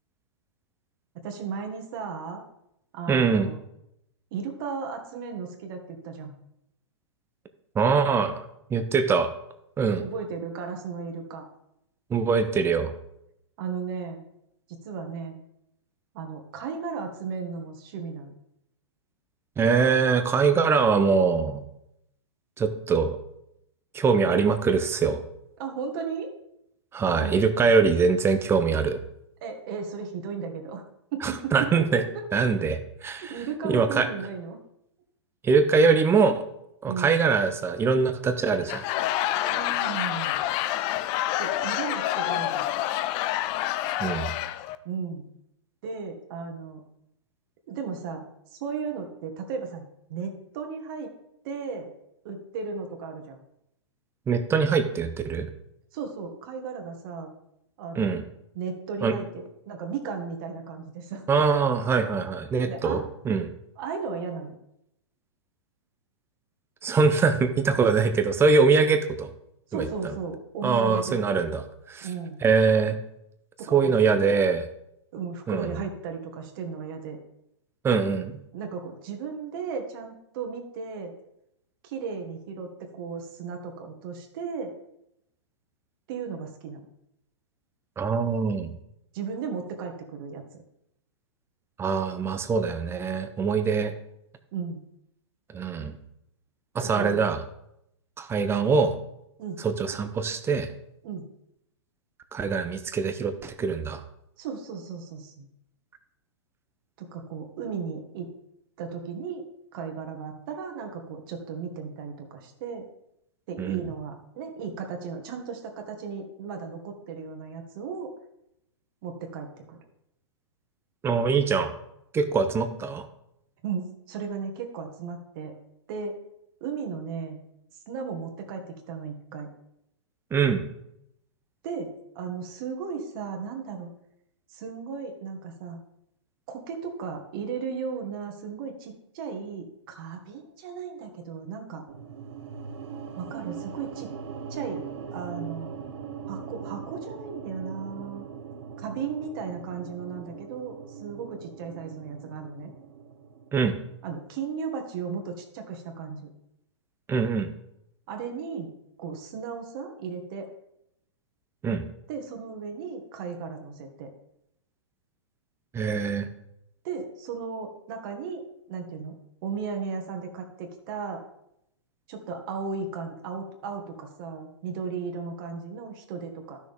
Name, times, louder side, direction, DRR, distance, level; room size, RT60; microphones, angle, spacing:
voice 1, 1.2-2.4 2.9-3.6 4.3-6.4 10.0-11.5 13.6-14.2 14.7-15.4 16.1-18.3 25.6-26.3 27.1-27.4 29.4-30.8 31.1-31.9 32.1-32.3 33.2-34.6 36.8-37.3 39.4-40.5 41.4-42.7 44.9-45.3 45.8-46.8 47.7-48.3 48.5-49.8 50.1-51.1 51.4-51.9 52.2-53.4 55.9-57.3 57.8-58.1 58.5-61.2 62.6-63.0 63.8-64.5 69.7-71.2 72.0-72.4 73.6-74.0 75.1-77.2 78.5-81.1 81.8-84.7 86.1-86.8 89.1-90.6 94.5-94.8 96.8-97.2 99.4-99.6 101.0-101.2 104.4-105.5 107.0-108.3 108.8-109.4 109.7-112.9 113.5-118.1 119.0-119.8 123.6-125.5 125.9-126.2 126.6-127.4 127.9-129.5 131.6-133.9 134.5-135.8 136.5-141.8 143.2-144.1 144.5-144.8 145.1-145.7 146.3-148.2 148.8-152.7 154.0-156.3 158.1-158.7 159.0-160.5 162.1-164.1 166.8-169.1 169.4-171.2 172.1-176.6, right 5 dB, 50° right, 3 dB, 1.7 m, -35 dB
voice 2, 3.1-3.5 7.7-8.3 8.7-9.3 9.8-10.0 12.1-12.9 19.6-21.6 22.6-23.2 23.9-25.2 26.9-29.0 31.2-32.0 32.3-33.3 33.6-34.1 35.4-36.4 36.8-38.8 44.0-44.3 54.3-55.5 58.0-58.2 59.0-59.1 61.3-63.5 66.8-69.3 69.7-70.1 70.6-72.1 72.4-73.0 73.7-74.6 75.5-75.7 77.8-78.4 88.0-88.7 91.8-93.9 95.5-95.9 96.7-97.4 98.2-99.0 99.6-100.7 102.3-104.0 113.6-113.8 121.0-121.7 122.1-123.1 130.3-130.7 153.5-153.8 157.1-157.5 161.6-161.8 165.7-166.3, right 5 dB, 15° right, 9 dB, 0.8 m, -23 dB
Laughter / Crowd, 38.5-44.7, left 13 dB, 35° left, 0.4 m, -28 dB
sound 1, 141.9-154.1, right 7 dB, 70° right, 1.1 m, -40 dB
12.5 x 6.3 x 3.7 m, 0.80 s
hypercardioid pair, 125°, 15 cm